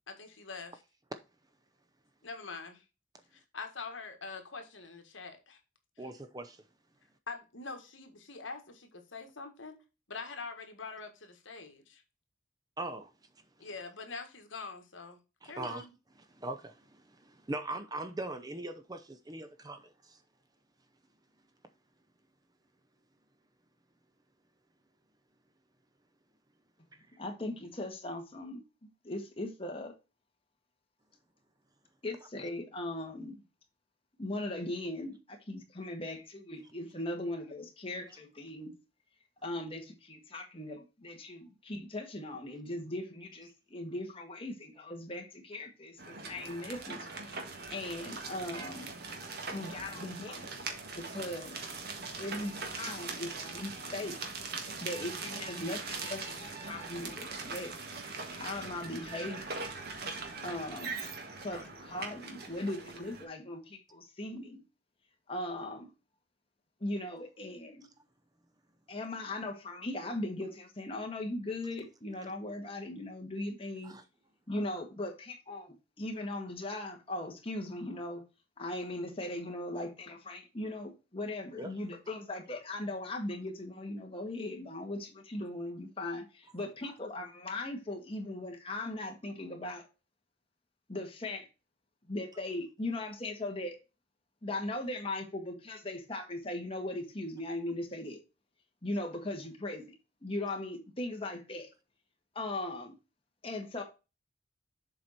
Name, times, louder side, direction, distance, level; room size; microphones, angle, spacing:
voice 1, 0.1-0.8 2.2-2.8 3.5-5.6 7.3-9.8 10.1-12.0 13.6-15.2 15.4-15.9, left 4 dB, 70° left, 1.7 m, -44 dB
voice 2, 6.0-6.6 12.8-13.1 15.4-15.9 16.3-20.2 73.8-74.0 81.6-81.7, right 2 dB, 20° right, 0.6 m, -41 dB
voice 3, 27.2-28.6 29.0-29.9 32.0-33.4 34.2-38.7 39.4-47.0 47.2-48.9 49.5-50.5 51.1-51.6 52.1-54.2 54.8-57.7 58.3-59.6 60.4-60.9 61.4-64.6 65.3-65.9 66.8-67.9 68.9-73.9 74.5-78.2 78.6-89.9 90.9-91.5 92.1-93.8 94.4-98.2 98.8-99.9 100.2-101.7 102.3-102.9 103.4-103.8, left 1 dB, 25° left, 1.7 m, -39 dB
sound 1, 46.0-63.2, right 4 dB, 50° right, 1.8 m, -41 dB
7.4 x 4.7 x 4.2 m
head